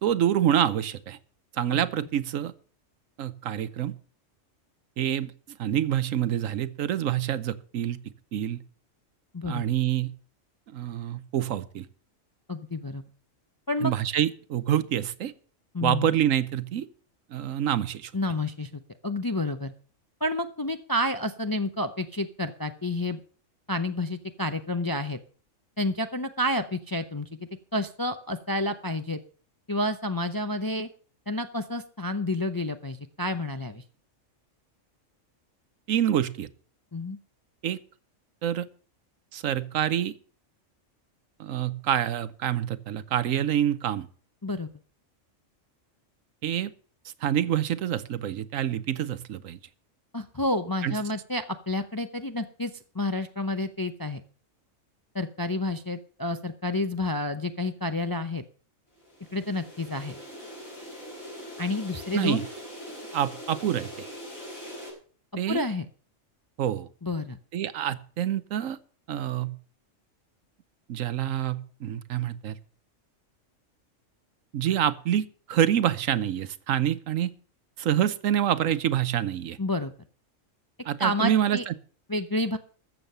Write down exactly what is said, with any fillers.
तो दूर होणं आवश्यक आहे. चांगल्या प्रतीचं अ, कार्यक्रम हे स्थानिक भाषेमध्ये झाले तरच भाषा जगतील, टिकतील बरोबर. आणि अ, फोफावतील. अगदी बरोबर. पण मग भाषा ही ओघवती असते. हं. वापरली नाही तर ती अ, नामशेष होते. नामशेष होते. अगदी बरोबर. पण मग तुम्ही काय असं नेमकं अपेक्षित करता, की हे स्थानिक भाषेचे कार्यक्रम जे आहेत, त्यांच्याकडनं काय अपेक्षा आहे तुमची, की ते कसं असायला पाहिजेत किंवा समाजामध्ये त्यांना कसं स्थान दिलं गेलं पाहिजे? काय म्हणाल याविषयी? तीन गोष्टी आहेत. हं, एक तर सरकारी अ, काय काय म्हणतात त्याला कार्यालयीन काम बरोबर. हे स्थानिक भाषेतच असलं पाहिजे. त्या लिपीतच असलं पाहिजे. अ, हो, आणि माझ्या स मते आपल्याकडे तरी नक्कीच महाराष्ट्रामध्ये तेच आहे. सरकारी भाषेत अ, सरकारीच भा जे काही कार्यालय आहेत, तिकडे तर नक्कीच आहेत. आणि दुसरे नाही, दोन अप अपुरं आहे ते. ते अपुरं आहे? हो. बरं. ते अत्यंत अ, ज्याला अं, काय म्हणतात, जी आपली खरी भाषा नाहीये. स्थानिक आणि सहजतेने वापरायची भाषा नाहीये. बरोबर. एक आता तुम्ही मला कामाची सांग वेगळी भा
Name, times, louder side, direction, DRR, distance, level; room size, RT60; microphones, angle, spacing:
voice 1, 0.0-1.2 1.5-2.5 3.2-3.9 5.0-5.3 5.6-8.0 8.3-8.6 9.5-10.1 10.7-11.9 13.8-15.3 15.8-16.9 17.3-18.1 35.9-36.5 37.6-37.8 38.4-38.7 39.3-40.1 41.4-44.1 46.4-46.7 47.2-49.6 50.8-50.9 62.1-62.5 63.1-64.1 65.4-65.6 66.6-66.9 67.5-68.8 69.1-69.6 70.9-72.6 74.5-77.3 77.8-79.6 80.9-81.7, right 10 dB, 80° right, 16 dB, 1.1 m, -27 dB
voice 2, 9.3-9.7 12.5-13.0 13.7-13.9 15.7-16.1 18.1-19.7 20.2-23.2 23.7-25.2 25.8-27.3 27.7-29.2 29.7-30.9 31.3-33.8 36.9-37.2 44.4-44.7 50.1-54.2 55.1-58.4 59.3-60.1 61.6-62.5 65.5-65.9 67.0-67.4 79.6-79.9 81.0-81.6 82.1-82.6, left 1 dB, 30° left, 10 dB, 0.4 m, -29 dB
sound 1, 59.0-64.9, equal, 90° left, 6.6 m, -42 dB
14.0 x 7.5 x 6.6 m, 0.43 s
omnidirectional pair, 1.4 m